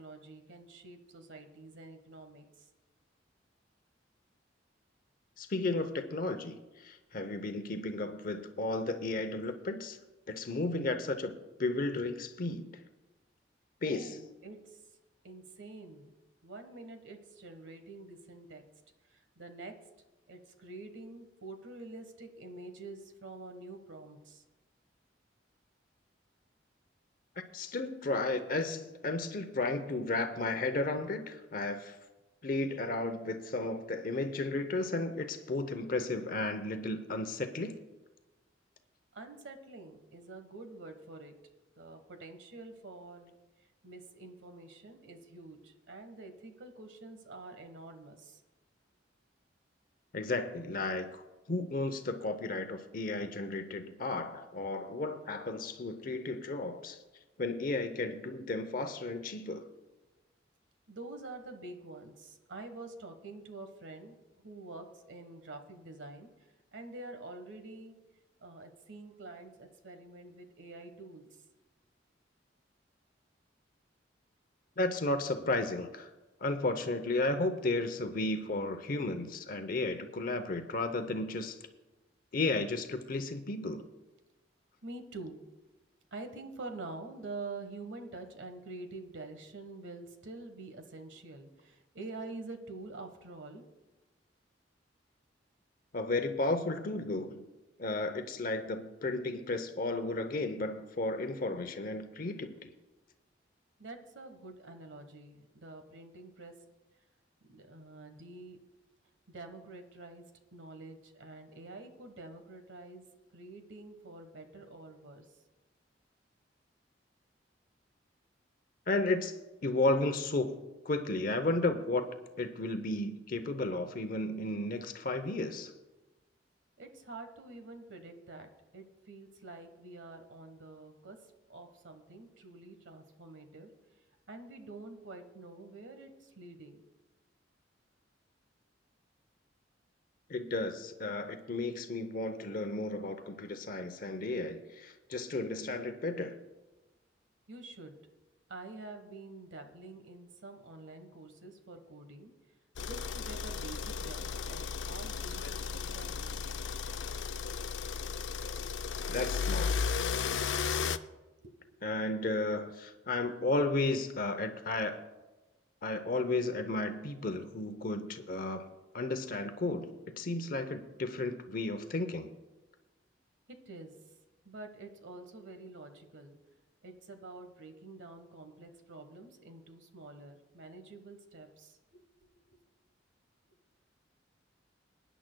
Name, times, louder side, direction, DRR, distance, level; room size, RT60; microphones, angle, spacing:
voice 1, 0.0-2.5 13.8-14.8 15.2-16.1 16.4-18.6 19.0-19.8 20.3-24.4 39.1-41.3 41.8-43.3 43.8-48.4 60.9-66.3 66.7-68.0 68.4-71.3 84.8-85.4 86.1-93.6 103.8-106.5 107.5-108.6 109.3-110.3 110.5-113.0 113.3-115.3 126.8-128.5 128.7-131.2 131.5-133.7 134.3-136.8 147.5-148.0 148.5-152.3 152.9-156.4 161.4-161.7 173.7-173.9 174.4-176.4 176.8-182.0 182.3-182.5, right 2 dB, 85° right, 7 dB, 1.3 m, -47 dB
voice 2, 5.4-10.0 10.3-11.3 11.6-12.7 13.8-14.1 27.5-32.0 32.4-37.7 50.1-51.2 51.5-57.0 57.4-59.7 74.8-76.1 76.4-81.6 82.3-83.8 95.9-97.4 97.8-102.7 118.9-119.4 119.6-120.5 120.8-122.1 122.4-125.7 140.3-146.4 159.1-159.8 161.8-165.0 165.8-168.7 168.9-172.3, left 2 dB, 50° left, 8 dB, 0.7 m, -33 dB
sound 1, 152.8-161.0, left 6 dB, 80° left, 0.5 m, -35 dB
23.0 x 10.0 x 2.3 m, 1.1 s
head